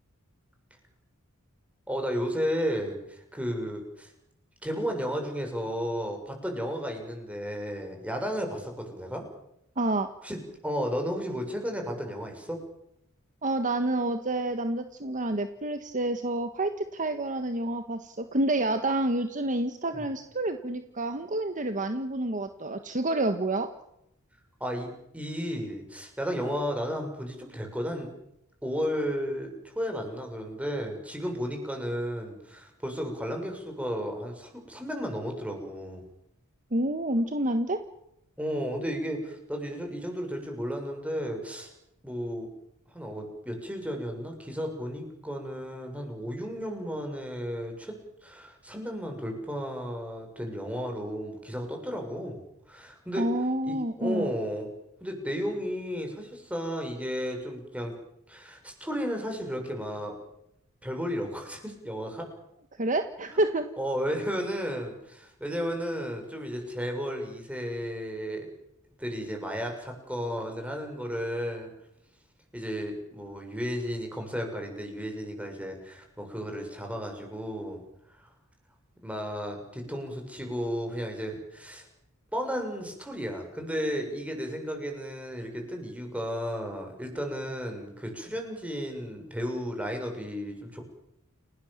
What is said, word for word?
어, 나 요새 그 개봉한 영화 중에서 봤던 영화가 있는데 야당을 봤었거든, 내가? 아, 혹시, 어, 너는 혹시 뭐 최근에 봤던 영화 있어? 어, 나는 어제 남자친구랑 넷플릭스에서 화이트 타이거라는 영화 봤어. 근데 야당 요즘에 인스타그램 스토리 보니까 한국인들이 많이 보는 것 같더라. 줄거리가 뭐야? 아, 이, 이 야당 영화 나는 한 본지 좀 됐거든? 한 오월 초에 봤나? 그런데 지금 보니까는 벌써 그 관람객 수가 한 삼, 삼백만 넘었더라고. 오, 엄청난데? 어, 근데 이게 나도 이, 정- 이 정도로 될 줄 몰랐는데 뭐 한 어, 며칠 전이었나? 기사 보니까는 한 오, 육 년 만에 최 삼백만 돌파된 영화로 뭐 기사가 떴더라고. 어, 근데 이, 어. 어, 근데 내용이 사실상 이게 좀 그냥 스토리는 사실 그렇게 막 별 볼 일 없거든, 영화가. 그래? 어, 왜냐면은, 왜냐면은, 좀 이제 재벌 이 세들이 이제 마약 사건을 하는 거를, 이제 뭐, 유해진이 검사 역할인데, 유해진이가 이제 뭐, 그거를 잡아가지고, 막, 뒤통수 치고, 그냥 이제, 뻔한 스토리야. 근데 이게 내 생각에는 이렇게 뜬 이유가, 일단은 그 출연진 배우 라인업이 좀 좋,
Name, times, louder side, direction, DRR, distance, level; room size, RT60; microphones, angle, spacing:
voice 1, 1.9-4.1 4.6-9.2 10.2-12.6 24.6-28.1 28.6-36.0 38.4-41.7 42.0-42.5 42.9-52.4 52.7-53.3 53.6-54.7 55.0-57.9 58.3-60.2 60.8-62.3 63.3-63.4 63.8-68.5 69.0-71.7 72.5-77.8 79.0-81.9 82.3-90.8, equal, 5° right, 3 dB, 6.9 m, -33 dB
voice 2, 9.8-10.1 13.4-23.7 36.7-37.8 53.2-54.3 62.8-63.7, right 1 dB, 35° right, 7 dB, 1.5 m, -28 dB
30.0 x 18.5 x 7.4 m, 0.79 s
head